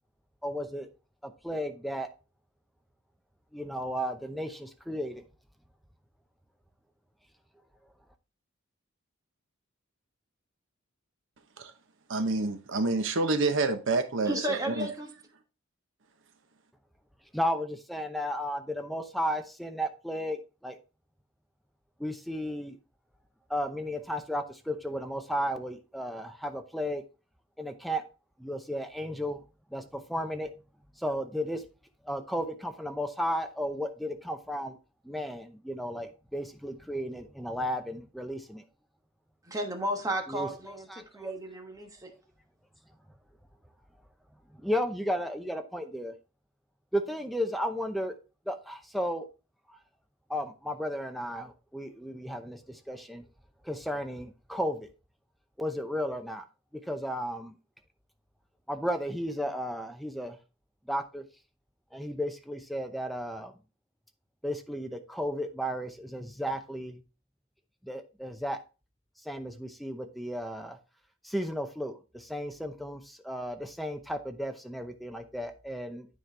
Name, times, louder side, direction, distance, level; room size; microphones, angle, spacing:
voice 1, 0.4-0.9 1.2-2.1 3.5-5.2 17.3-20.8 22.0-22.8 23.5-27.0 27.6-28.0 28.4-29.4 29.7-30.5 31.0-31.6 32.0-34.8 35.0-38.6 40.3-41.0 44.5-46.1 46.9-48.2 48.5-49.3 49.7-49.8 50.3-53.2 53.6-54.9 55.6-56.4 56.9-57.5 58.7-60.4 60.9-61.2 61.9-63.5 64.4-67.0 67.8-68.6 69.2-70.8 71.2-76.1, equal, ahead, 0.6 m, -34 dB
voice 2, 12.1-14.9, right 3 dB, 65° right, 0.9 m, -28 dB
voice 3, 14.2-15.1 39.4-42.1, right 1 dB, 15° right, 1.3 m, -33 dB
9.2 x 4.5 x 3.3 m
head